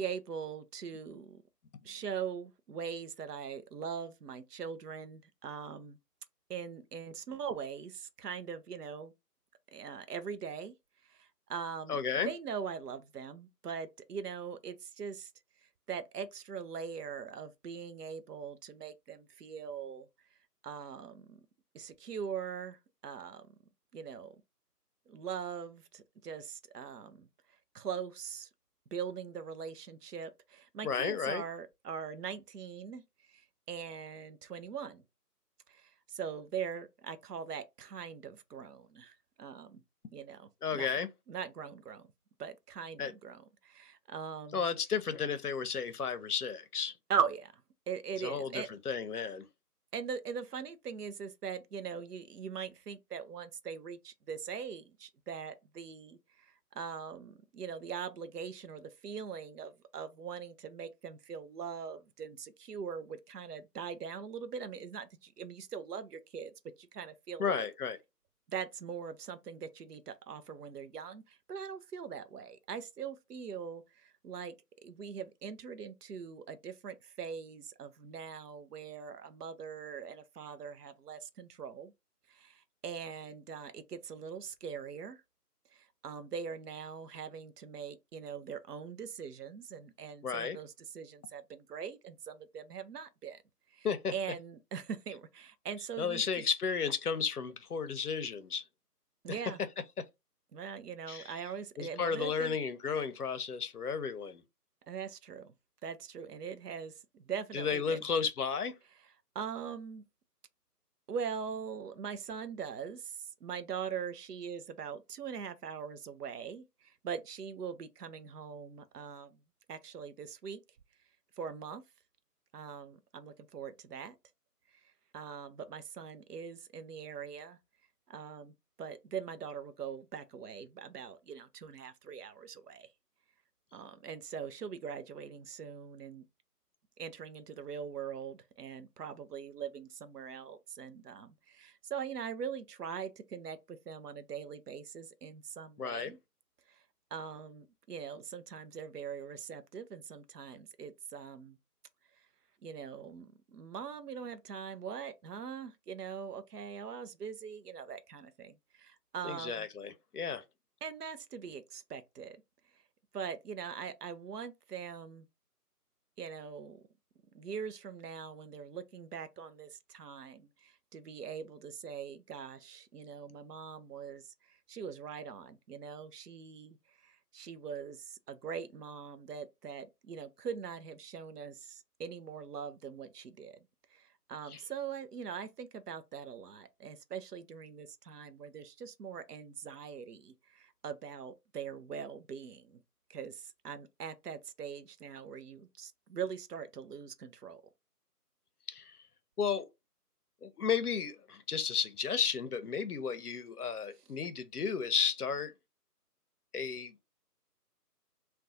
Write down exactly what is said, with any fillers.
able to show ways that I love my children um, in in small ways, kind of, you know, uh, every day. Um, Okay. They know I love them, but you know, it's just that extra layer of being able to make them feel um, secure, um, you know, loved, just um, close, building the relationship. My Right, kids right. are are nineteen and twenty-one. So they're I call that kind of grown. Um, you know, not Okay. not grown grown, but kind Uh, of grown. Um, well, that's different than if they were, say, five or six. oh yeah, it, it It's a is. whole different thing then. And the and the funny thing is is that, you know, you you might think that once they reach this age that the um, you know, the obligation or the feeling of of wanting to make them feel loved and secure would kind of die down a little bit. I mean, it's not that you I mean, you still love your kids, but you kind of feel like Right, right. that's more of something that you need to offer when they're young, but I don't feel that way. I still feel like we have entered into a different phase of now where a mother and a father have less control, and uh, it gets a little scarier. Um, they are now having to make, you know, their own decisions, and and some of Right. those decisions have been great, and some of them have not been. And and so Well, they you say just experience comes from poor decisions. yeah. Well, you know, I always It's and part of the another thing. learning and growing process for everyone. And that's true. That's true, and it has Do they definitely live been close by? um, well, my son does. My daughter, she is about two and a half hours away, but she will be coming home, um, actually this week for a month. Um, I'm looking forward to that. Um, but my son is in the area. Um, but then my daughter will go back away about, you know, two and a half, three hours away. Um, and so she'll be graduating soon and entering into the real world and probably living somewhere else. And um, so, you know, I really try to connect with them on a daily basis in some way. Right. Um, you know, sometimes they're very receptive, and sometimes it's, um, you know, mom, we don't have time. What? Huh? You know, okay. Oh, I was busy, you know, that kind of thing. Um, Exactly. Yeah. and that's to be expected. But, you know, I, I want them, you know, years from now when they're looking back on this time to be able to say, gosh, you know, my mom was, she was right on, you know, she, she was a great mom that, that, you know, could not have shown us any more love than what she did. Um, so, I, you know, I think about that a lot, especially during this time where there's just more anxiety about their well-being, because I'm at that stage now where you s- really start to lose control. Well, maybe just a suggestion, but maybe what you uh, need to do is start a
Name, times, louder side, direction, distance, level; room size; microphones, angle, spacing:
voice 1, 0.0-1.4 1.8-6.0 6.5-9.1 9.7-10.7 11.0-15.3 15.6-20.1 20.6-21.4 21.7-23.5 23.9-24.4 25.1-27.3 27.7-28.5 28.9-33.0 33.3-35.0 35.7-39.8 40.1-40.9 41.3-42.1 42.4-44.6 47.1-47.6 47.9-48.7 49.9-67.7 68.5-81.9 82.3-85.2 85.7-93.4 93.7-93.9 94.1-96.4 99.2-99.6 100.5-102.6 104.9-105.5 105.8-108.1 109.0-110.0 111.1-119.4 119.7-120.6 121.4-121.8 122.5-124.1 124.7-127.6 128.1-132.9 133.7-136.2 137.0-146.2 146.7-146.8 147.1-151.6 152.6-159.7 160.8-162.4 163.1-165.3 166.2-166.8 167.3-183.6 183.9-192.8 193.1-197.6, right 7 dB, 75° right, 0.6 m, -42 dB
voice 2, 11.9-12.3 30.8-31.4 40.6-41.1 43.0-43.1 44.5-46.9 48.2-49.4 67.4-68.0 90.2-90.6 93.8-94.1 96.0-98.6 101.1-101.2 101.8-104.4 107.5-108.7 145.8-146.1 159.2-160.4 184.5-184.6 198.7-198.9 199.4-199.7 200.4-205.5 206.5-206.9, left 6 dB, 70° left, 0.6 m, -33 dB
2.4 x 2.2 x 3.9 m
figure-of-eight pair, 180°, 48 cm